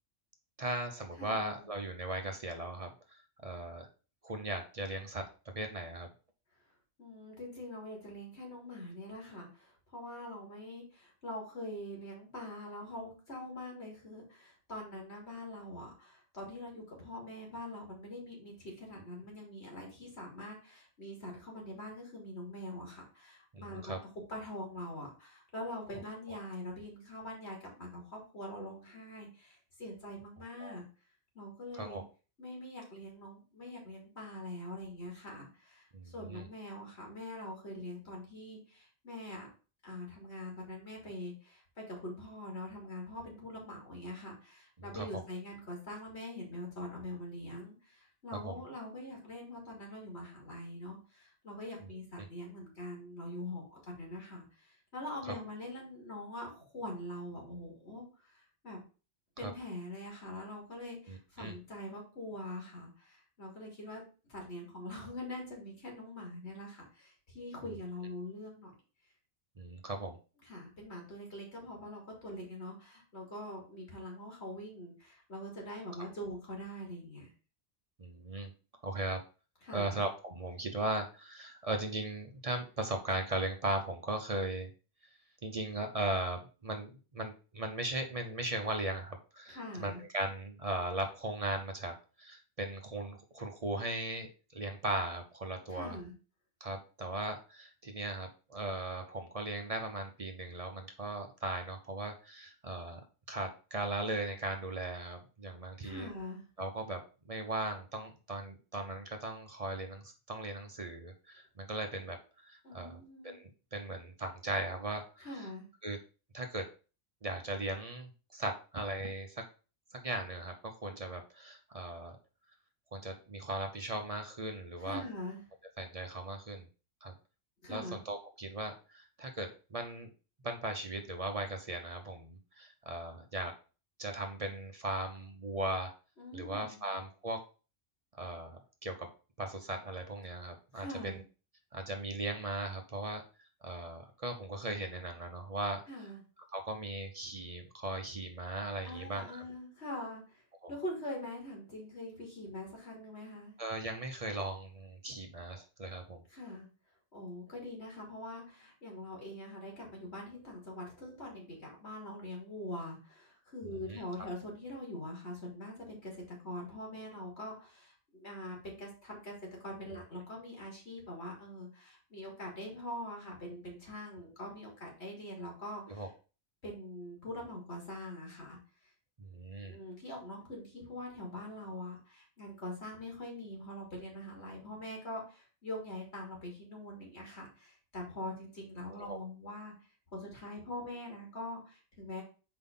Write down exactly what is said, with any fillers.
ถ้าสมมุติว่าค่ะเราอยู่ในวัยเกษียณแล้วอะครับเอ่อคุณอยากจะเลี้ยงสัตว์ประเภทไหนอะครับอืมจริงๆเราอยากจะเลี้ยงแค่น้องหมาเนี่ยแหละค่ะเพราะว่าเราไม่เราเคยเลี้ยงปลาแล้วเขาเศร้ามากเลยคือตอนนั้นน่ะบ้านเราอะตอนที่เราอยู่กับพ่อแม่บ้านเรามันไม่ได้มิดมิดชิดขนาดนั้นมันยังมีอะไรที่สามารถมีสัตว์เข้ามาในบ้านก็คือมีน้องแมวอะค่ะอืมมาครับมาตะคุบตะทองเราอะแล้วเราไปบ้านยายเราไปกินข้าวบ้านยายกลับมากับครอบครัวเราร้องไห้เสียใจมากๆเราก็เลยครับผมไม่ไม่อยากเลี้ยงน้องไม่อยากเลี้ยงปลาแล้วอะไรอย่างเงี้ยค่ะ อืส่วนน้องแมมวอะค่ะแม่เราเคยเลี้ยงตอนที่แม่อะอ่าทำงานตอนนั้นแม่ไปไปกับคุณพ่อเนาะทำงานพ่อเป็นผู้รับเหมาอย่างเงี้ยค่ะอืมแล้วไปอยู่ครับผมไซต์งานก่อสร้างแล้วแม่เห็นแมวจรเอาแมวมาเลี้ยงแล้วครับผมเราก็อยากเล่นเพราะตอนนั้นเราอยู่มหาลัยเนาะเราก็อยากอืมีสัตว์เลี้ยงมเหมือนกันเราอยู่หอตอนนั้นน่ะค่ะแล้วเราเอาครับแมวมาเล่นแล้วน้องอะข่วนเราแบบโอ้โฮแบบคเป็นแผลรับเลยอะค่ะแล้วเราก็เลยอืฝังใจมว่ากลัวอะค่ะ เราก็เลยคิดว่าสัตว์เลี้ยงของเราก็น่าจะมีแค่น้องหมาเนี่ยแหละค่ะที่คุยกับเรารู้เรื่องหน่อยอืมครับผมค่ะเป็นหมาตัวเล็กๆก็พอเพราะเราก็ตัวเล็กอะเนาะเราก็มีพลังเพราะว่าเขาวิ่งเราก็จะได้แบบว่าจูงเขาได้อะไรอย่างเงี้ยอืมโอเคครับเอ่อสำหรับค่ะผมผมคิดว่าเอ่อจริงๆถ้าประสบการณ์การเลี้ยงปลาผมก็เคยจริงๆอะเอ่อมันมันมันไม่ใช่มันไม่เชิงว่าเลี้ยงอะครับค่ะแต่มันเป็นการเอ่อรับโครงงานมาจากเป็นคุณคุณครูให้เลี้ยงปลาอะครับคนละตัวค่ะครับแต่ว่าทีเนี้ยครับเอ่อผมก็เลี้ยงได้ประมาณปีหนึ่งแล้วมันก็ตายเนาะเพราะว่าเอ่อขาดการละเลยในการดูแลอะครับอย่างบางที ค่ะเราก็แบบไม่ว่างต้องตอนตอนนั้นก็ต้องคอยเรียนหนังสต้องเรียนหนังสือมันก็เลยเป็นแบบอืเอ่อเป็นมเป็นเหมือนฝังใจอะครับว่าค่ะคือถ้าเกิดอยากจะเลี้ยงสัตว์อะไรสักสักอย่างหนึ่งอะครับก็ควรจะแบบเอ่อควรจะมีความรับผิดชอบมากขึ้นหรือว่าค่ะควรจะใส่ใจเขามากขึ้นครับแล้วส่วนค่ะตัวผมคิดว่าถ้าเกิดบั้นบั้นปลายชีวิตหรือว่าวัยเกษียณอะครับผมเอ่ออยากจะทำเป็นฟาร์มวัว อืหรือว่ามฟาร์มพวกเอ่อเกี่ยวกับปศุสัตว์อะไรพวกเนี้ยครับอาจจะเป็นค่ะอาจจะมีเลี้ยงม้าครับเพราะว่าเอ่อก็ผมก็เคยเห็นในหนังอะเนาะว่าค่ะเขาก็มีขี่คอยขี่ม้าอะไรอย่าอางงี้บ้างครับๆค่ะครับผมแล้วคุณเคยไหมถามจริงเคยไปขี่ม้าสักครั้งหนึ่งไหมคะ เอ่อยังไม่เคยลองขี่ม้าสเลยครับผมค่ะโอ้ก็ดีนะคะเพราะว่าอย่างเราเองอะค่ะได้กลับมาอยู่บ้านที่ต่างจังหวัดซึ่งตอนเด็กๆอะบ้านเราเลี้ยงวัวคืออืมแถวครับแถวโซนที่เราอยู่อะค่ะส่วนมากจะเป็นเกษตรกรพ่อแม่เราก็อ่าเป็นเกษทำเกษตรกรเป็นหลักแล้วก็มีอาชีพแบบว่าเออมีโอกาสได้พ่ออะค่ะเป็นเป็นช่างก็มีโอกาสได้เรียนแล้วก็ครับผมเป็นผู้รับเหมาก่อสร้างอะค่ะ อืมอืมที่ออกนอกพื้นที่เพราะว่าแถวบ้านเราอะงานก่อสร้างไม่ค่อยมีพอเราไปเรียนมหาลัยพ่อแม่ก็โยกย้ายตามเราไปที่นู่นอย่างเงี้ยค่ะแต่พอจริงๆแล้วเราครับผมมองว่าผลสุดท้ายพ่อแม่นะก็ถึงแม้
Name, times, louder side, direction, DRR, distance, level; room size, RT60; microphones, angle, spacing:
voice 1, 0.6-3.9 4.2-5.3 5.5-6.1 23.5-24.0 30.6-30.8 31.7-32.0 35.9-36.5 44.9-45.2 48.3-48.6 51.8-51.9 52.2-52.3 55.2-55.3 59.4-59.5 61.1-61.6 69.6-70.2 78.0-78.5 78.8-79.2 79.7-84.7 85.4-94.3 94.5-96.0 96.6-103.0 103.3-106.1 106.6-107.0 107.3-113.0 113.2-115.5 115.8-116.0 116.3-116.7 117.2-119.4 119.9-122.2 122.9-125.0 125.8-126.7 127.0-127.1 127.7-130.1 130.4-133.5 134.0-135.9 136.3-137.4 138.2-139.1 139.4-141.2 141.7-143.2 143.6-145.8 146.5-149.4 150.6-150.7 153.6-156.2 163.8-164.0 175.9-176.1 179.2-179.8 189.1-189.2, right 2 dB, 35° right, 4 dB, 0.8 m, -38 dB
voice 2, 1.2-1.6 7.0-23.9 24.3-30.8 31.3-32.0 32.4-39.5 39.8-58.8 59.4-68.7 70.4-77.3 79.6-80.0 89.5-90.0 95.7-96.1 105.8-106.4 112.6-113.4 115.2-115.7 124.8-125.4 127.6-128.0 136.2-136.9 140.7-141.2 145.9-146.2 148.8-150.4 150.7-153.5 156.3-156.7 157.1-176.1 176.6-178.6 179.6-189.7 190.1-192.2, left 1 dB, 80° left, -1 dB, 2.8 m, -44 dB
4.8 x 4.0 x 5.5 m, 0.35 s
omnidirectional pair, 1.1 m